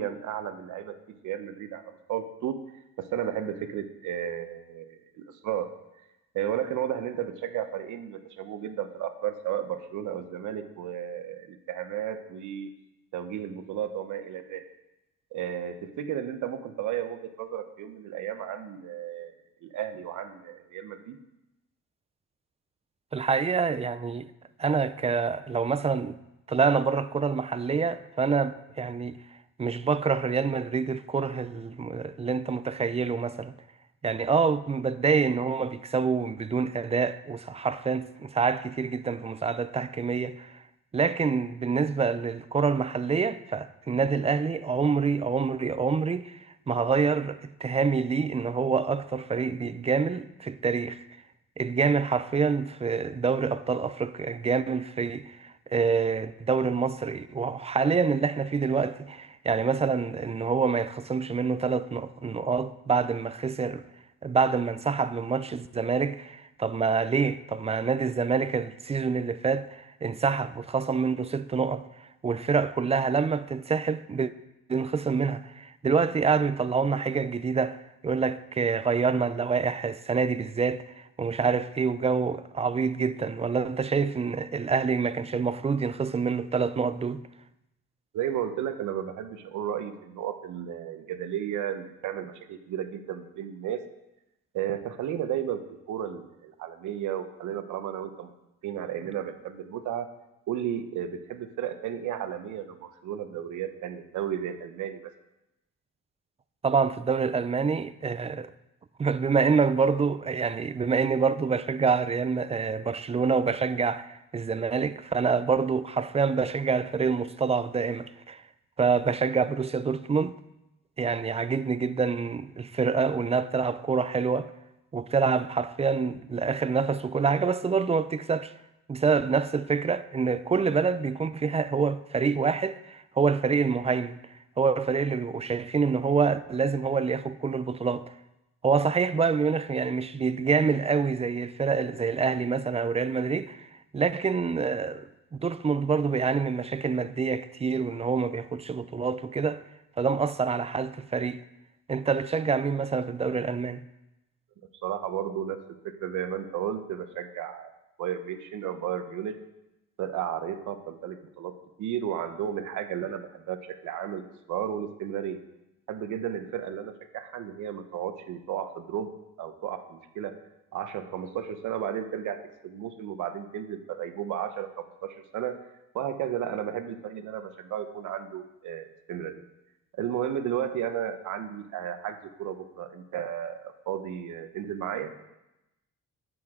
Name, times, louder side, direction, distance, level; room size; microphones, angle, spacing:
voice 1, 0.0-5.7 6.3-12.7 13.1-14.7 15.3-19.3 19.6-21.2 88.1-93.8 94.5-98.3 98.6-100.1 100.5-105.1 154.8-157.7 158.0-159.4 160.0-161.5 161.8-165.4 165.9-169.1 169.4-170.4 170.7-175.6 175.9-179.4 180.0-185.1, right 10 dB, 80° right, 0.9 m, -33 dB
voice 2, 23.1-24.3 24.6-26.2 26.5-29.2 29.6-33.5 34.0-40.6 40.9-51.0 51.6-63.9 64.2-74.3 74.7-87.2 106.6-108.5 109.0-118.4 118.8-120.4 121.0-124.5 124.9-128.5 128.9-134.2 134.6-138.1 138.6-145.1 145.4-149.6 150.0-151.4 151.9-153.8, right 5 dB, 20° right, 0.4 m, -26 dB
9.3 x 8.0 x 3.7 m
cardioid pair, 90°, 30 cm